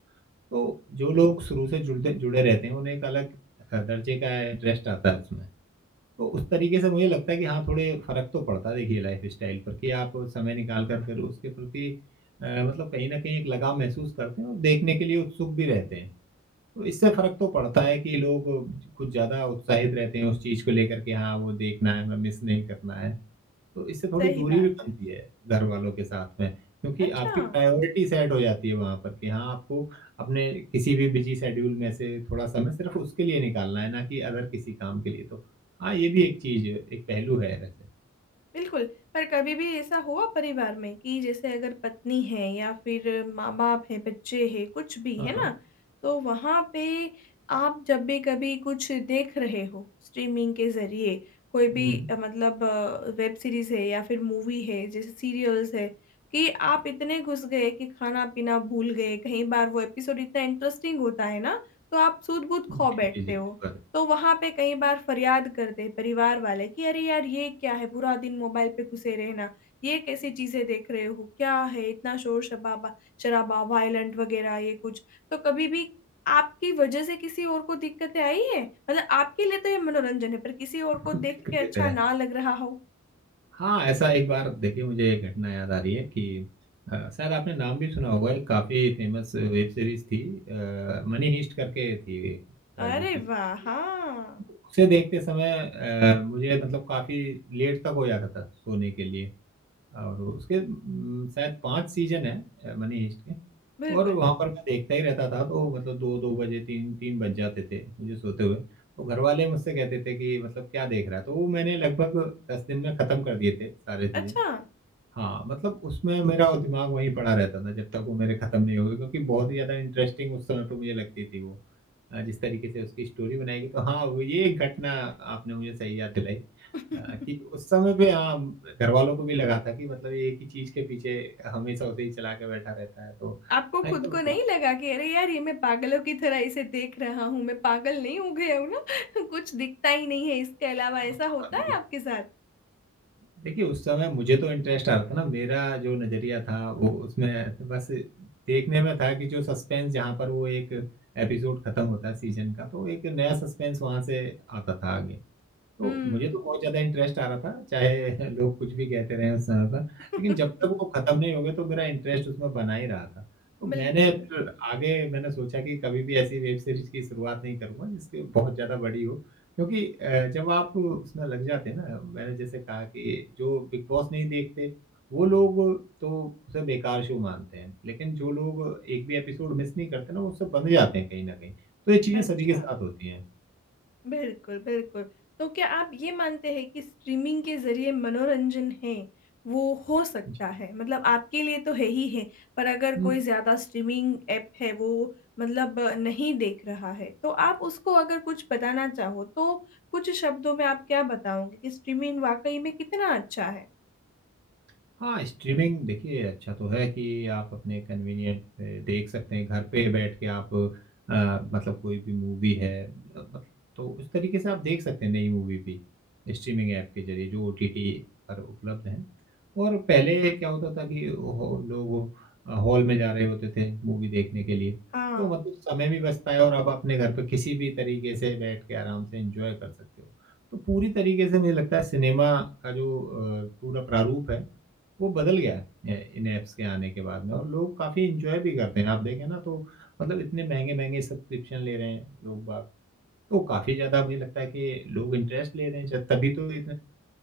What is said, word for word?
तो जो लोग शुरू से जुड़ते जुड़े रहते हैं, उन्हें एक अलग अ, दर्जे का इंटरेस्ट आता है उसमें। तो उस तरीके से मुझे लगता है कि हाँ, थोड़े फ़र्क तो पड़ता है देखिए लाइफ़स्टाइल पर कि आप समय निकाल कर फिर उसके प्रति अ, मतलब कहीं न कहीं एक लगाव महसूस करते हैं और देखने के लिए उत्सुक भी रहते हैं। तो इससे फ़र्क तो पड़ता है कि लोग कुछ ज़्यादा उत्साहित रहते हैं उस चीज़ को लेकर के हाँ, वो देखना है, हमें मिस नहीं करना है। तो इससे थोड़ी सही दूरी भी बात है। बनती है घर वालों के साथ में, क्योंकि अच्छा, आपकी प्रायोरिटी सेट हो जाती है वहाँ पर कि हाँ, आपको अपने किसी भी बिज़ी शेड्यूल में से थोड़ा समय सिर्फ़ उसके लिए निकालना है, ना कि अदर किसी काम के लिए। तो हाँ, ये भी एक चीज़ एक पहलू है वैसे। बिल्कुल। पर कभी भी ऐसा हुआ परिवार में कि जैसे अगर पत्नी है या फिर माँ-बाप हैं, बच्चे हैं, कुछ भी, हाँ, है ना? हाँ। तो वहाँ पे आप जब भी कभी कुछ देख रहे हो स्ट्रीमिंग के ज़रिए, कोई भी हुँ। अ, मतलब अ, वेब सीरीज़ है या फिर मूवी है, जैसे सीरियल्स है, कि आप इतने घुस गए कि खाना-पीना भूल गए, कई बार वो एपिसोड इतना इंटरेस्टिंग होता है ना, तो आप सूध-बूध खो जी, जी, बैठते जी, हो। बिल्कुल। तो वहाँ पे कई बार फरियाद करते हैं परिवार वाले कि अरे यार ये क्या है पूरा दिन मोबाइल पे घुसे रहना, ये कैसी चीज़ें देख रहे हो? क्या है इतना शोर-शबाबा शराबा, वायलेंट वग़ैरह ये कुछ। तो कभी भी आपकी वज़ह से किसी और को दिक्कतें आई हैं? मतलब आपके लिए तो ये मनोरंजन है पर किसी और को देख के अच्छा है। ना लग रहा हो? हाँ, ऐसा एक बार देखिए मुझे एक घटना याद आ रही है कि अ, शायद आपने नाम भी सुना होगा, एक काफ़ी फ़ेमस वेब सीरीज़ थी अ, मनी हीस्ट करके थी अ, जो अरे कि वाह! हाँ। उसे देखते समय अ, मुझे मतलब काफ़ी लेट तक हो जाता था सोने के लिए और उसके उम, शायद पाँच सीज़न हैं अ, मनी हीस्ट के और बिल्कुल। वहाँ पर मैं देखता ही रहता था तो मतलब दो दो बजे तीन तीन बज जाते थे मुझे सोते हुए। तो घरवाले मुझसे कहते थे कि मतलब क्या देख रहा है? तो वो मैंने लगभग दस दिन में ख़त्म कर दिए थे सारे सीज़न। अच्छा, हाँ, मतलब उसमें मेरा दिमाग वहीं पड़ा रहता था जब तक वो मेरे खत्म नहीं हो गए क्योंकि बहुत ही ज़्यादा इंटरेस्टिंग उस समय पे मुझे लगती थी वो। अ, जिस तरीके से उसकी स्टोरी बनाई गई तो हाँ, वो ये एक घटना आपने मुझे सही याद दिलाई अ, कि उस समय पे हाँ, घरवालों को भी लगा था कि मतलब ये एक ही चीज़ के पीछे हमेशा उसे ही चला के बैठा रहता है तो आपको हाँ, खुद को एकदम नहीं लगा कि अरे यार ये मैं पागलों की तरह इसे देख रहा हूँ, मैं पागल नहीं हो गया हूँ ना? कुछ दिखता ही नहीं है इसके अलावा, ऐसा होता है आपके साथ? देखिए, उस समय मुझे तो इंटरेस्ट आ रहा था ना, मेरा जो नज़रिया था वो उसमें बस देखने में था कि जो सस्पेंस जहाँ पर वो एक एपिसोड खत्म होता है सीज़न का, तो एक नया सस्पेंस वहाँ से आता था आगे। तो मुझे तो हुँ। बहुत ज़्यादा इंटरेस्ट आ रहा था, चाहे लोग कुछ भी कहते रहें उस समय पर, लेकिन जब तक वो खत्म नहीं हो गए तो मेरा इंटरेस्ट उसमें बना ही रहा था। तो मैंने बिल्कुल। फिर आगे मैंने सोचा कि कभी भी ऐसी वेब सीरीज़ की शुरुआत नहीं करूँगा जिसकी बहुत ज़्यादा बड़ी हो क्योंकि अ, जब आप उसमें लग जाते हैं ना, मैंने जैसे कहा कि जो बिग बॉस नहीं देखते, वो लोग तो उसे बेकार शो मानते हैं। लेकिन जो लोग एक भी एपिसोड मिस नहीं करते ना, वो उससे बंध जाते हैं कहीं न कहीं। तो ये चीज़ें सभी के अच्छा। साथ होती हैं। बिल्कुल, बिल्कुल। तो क्या आप ये मानते हैं कि स्ट्रीमिंग के ज़रिए मनोरंजन है, वो हो सकता है? मतलब आपके लिए तो है ही है, पर अगर जी। कोई ज़्यादा स्ट्रीमिंग ऐप है, वो मतलब नहीं देख रहा है, तो आप उसको अगर कुछ बताना चाहो, तो कुछ शब्दों में आप क्या बताओगे कि स्ट्रीमिंग वाक़ई में कितना अच्छा है? हाँ, स्ट्रीमिंग देखिए अच्छा तो है कि आप अपने कन्वीनिएंट पे देख सकते हैं, घर पे बैठ के आप अ, मतलब कोई भी मूवी है अ, मतलब तो उस तरीके से आप देख सकते हैं नई मूवी भी स्ट्रीमिंग ऐप के ज़रिए जो ओटीटी पर उपलब्ध हैं। और पहले क्या होता था कि हो लोग अ, हॉल में जा रहे होते थे मूवी देखने के लिए, तो हाँ, मतलब समय भी बचता है और आप अपने घर पे किसी भी तरीके से बैठ के आराम से एन्जॉय कर सकते हो। तो पूरी तरीके से मुझे लगता है सिनेमा का जो अ, पूरा प्रारूप है वो बदल गया है अ, इन ऐप्स के आने के बाद में और लोग काफ़ी एन्जॉय भी करते हैं। आप देखें ना तो मतलब इतने महँगे-महँगे सब्सक्रिप्शन ले रहे हैं लोग बाग, तो काफ़ी ज़्यादा मुझे लगता है कि लोग इंटरेस्ट ले रहे हैं ज तभी तो इतने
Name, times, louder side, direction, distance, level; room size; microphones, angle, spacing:
voice 1, 0.5-3.3 3.7-5.5 6.2-11.9 12.4-16.1 16.8-23.1 23.8-24.7 25.0-26.5 26.8-35.2 35.8-37.7 45.2-45.5 51.8-52.1 62.7-62.8 63.1-63.2 63.6-63.7 81.6-81.9 83.5-86.4 86.9-92.4 92.8-93.0 94.7-99.3 99.9-103.4 103.9-108.6 109.0-114.3 115.2-121.6 122.1-126.4 126.9-127.2 127.7-133.3 133.8-134.1 143.4-150.8 151.2-155.2 155.8-163.1 163.6-169.2 169.6-174.7 175.1-181.5 181.9-183.2 193.0-193.1 205.0-210.7 211.1-213.4 213.8-215.8 216.3-218.0 218.3-219.0 219.6-224.7 225.2-225.4 225.7-229.7 230.7-234.4 235.0-239.6 240.0-242.6 243.3-246.7, right 3 dB, 50° right, 0.4 m, -27 dB
voice 2, 24.2-24.7 27.0-27.5 38.5-38.9 39.1-45.5 46.0-47.1 47.5-49.9 50.1-51.2 51.5-55.9 56.3-61.6 61.9-63.6 63.9-69.5 69.8-72.9 73.2-74.9 75.3-75.9 76.3-82.7 92.8-94.4 103.8-104.2 114.1-114.7 126.7-127.0 133.5-142.3 155.8-156.3 160.1-160.4 163.7-164.1 182.1-182.3 182.5-182.6 184.0-185.0 185.4-189.0 189.4-192.2 192.6-195.1 195.4-199.6 199.9-203.6 224.9-225.4, left 5 dB, 40° left, 0.3 m, -27 dB
2.2 x 2.1 x 3.0 m
head